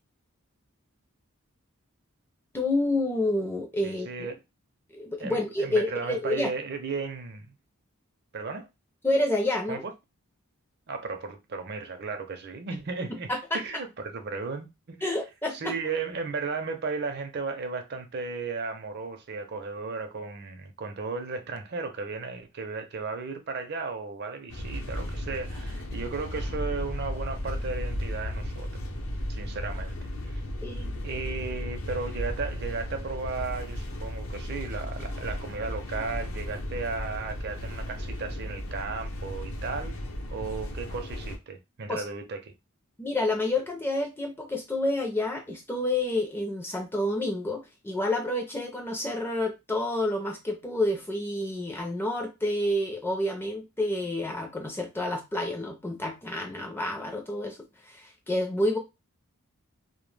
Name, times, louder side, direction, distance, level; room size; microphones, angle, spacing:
voice 1, 2.5-4.3 4.9-6.5 9.0-9.8 13.3-13.6 15.0-15.7 30.6-30.9 41.9-42.0 43.0-57.6 57.8-58.8, left 1 dB, 10° left, 0.4 m, -29 dB
voice 2, 3.8-4.3 5.2-7.5 8.3-8.7 9.7-9.8 10.9-13.3 13.5-15.1 15.5-28.7 29.3-29.9 30.3-30.4 31.0-39.9 40.3-42.5, right 4 dB, 45° right, 0.4 m, -35 dB
sound 1, 24.5-41.4, left 1 dB, 65° left, 0.7 m, -35 dB
2.1 x 2.1 x 3.1 m
head